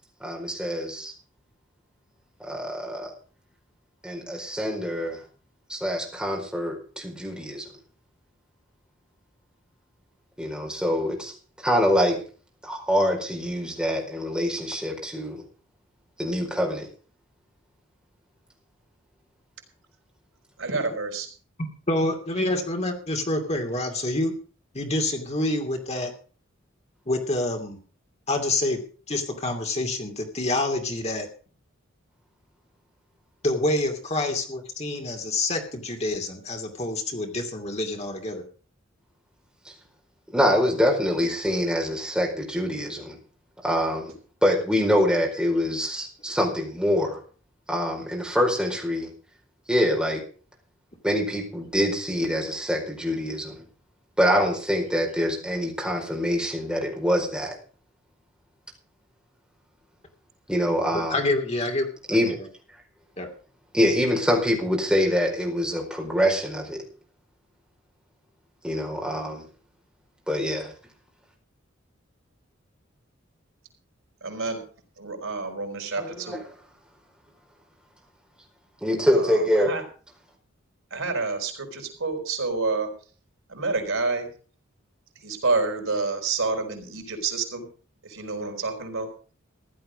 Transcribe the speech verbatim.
Um, it says uh, an ascender slash convert to Judaism. You know, so it's kind of like hard to use that in relationship to the new covenant. I got a verse. So let me ask, let me just real quick, Rob. So you you disagree with that, with um, I'll just say, just for conversation, the theology that the way of Christ was seen as a sect of Judaism as opposed to a different religion altogether. No, it was definitely seen as a sect of Judaism, um, but we know that it was something more. Um, in the first century, yeah, like many people did see it as a sect of Judaism, but I don't think that there's any confirmation that it was that. You know, um, I get, yeah, I get, even, yeah, yeah, even some people would say that it was a progression of it. You know, um, but yeah. I'm at uh, Romans chapter two. You too. Take care. I had, I had a scripture to quote. So uh, I met a guy. He's part of the Sodom and Egypt system, if you know what I'm talking about.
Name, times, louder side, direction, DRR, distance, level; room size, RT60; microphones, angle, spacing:
voice 1, 0.2-1.1 2.5-3.1 4.0-5.2 5.7-7.7 10.4-11.3 11.6-12.2 12.6-15.4 16.2-16.9 40.3-43.2 43.6-44.1 44.4-47.2 47.7-49.1 49.7-50.2 51.0-53.5 54.2-57.6 60.5-61.2 62.1-62.4 63.7-66.8 68.6-69.4 70.3-70.7 76.0-76.4 78.8-79.7, equal, 5° right, -1 dB, 4.8 m, -25 dB
voice 2, 20.6-21.3 74.2-74.6 75.0-76.4 79.1-79.8 80.9-82.9 83.5-84.3 85.2-87.7 88.0-89.1, right 3 dB, 85° right, 5 dB, 4.3 m, -28 dB
voice 3, 21.9-24.3 24.7-26.1 27.1-27.8 28.3-28.8 29.1-31.3 33.4-38.4 60.9-62.3 63.2-63.3, left 2 dB, 35° left, 3 dB, 2.7 m, -27 dB
15.5 x 11.5 x 5.1 m, 0.40 s
head